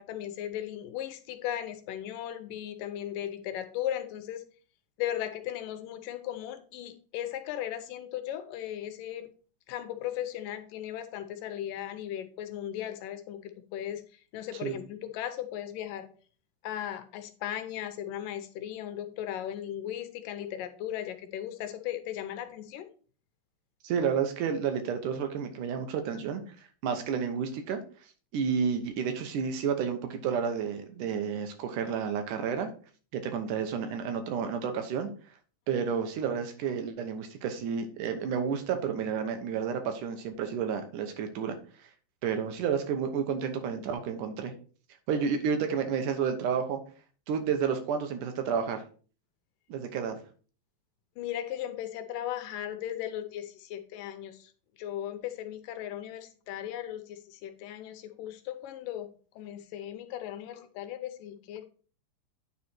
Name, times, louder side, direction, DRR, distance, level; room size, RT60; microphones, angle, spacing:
voice 1, 0.0-4.4 5.0-9.3 9.7-16.1 16.6-22.9 51.2-54.5 54.8-59.1 59.4-61.7, left 11 dB, 85° left, 9 dB, 2.4 m, -37 dB
voice 2, 23.8-26.4 26.8-27.8 28.3-32.7 33.1-35.1 35.7-41.9 42.2-44.5 45.1-46.8 47.3-48.8 49.7-50.1, right 7 dB, 75° right, 7 dB, 2.4 m, -31 dB
9.5 x 4.2 x 4.4 m, 0.40 s
omnidirectional pair, 3.9 m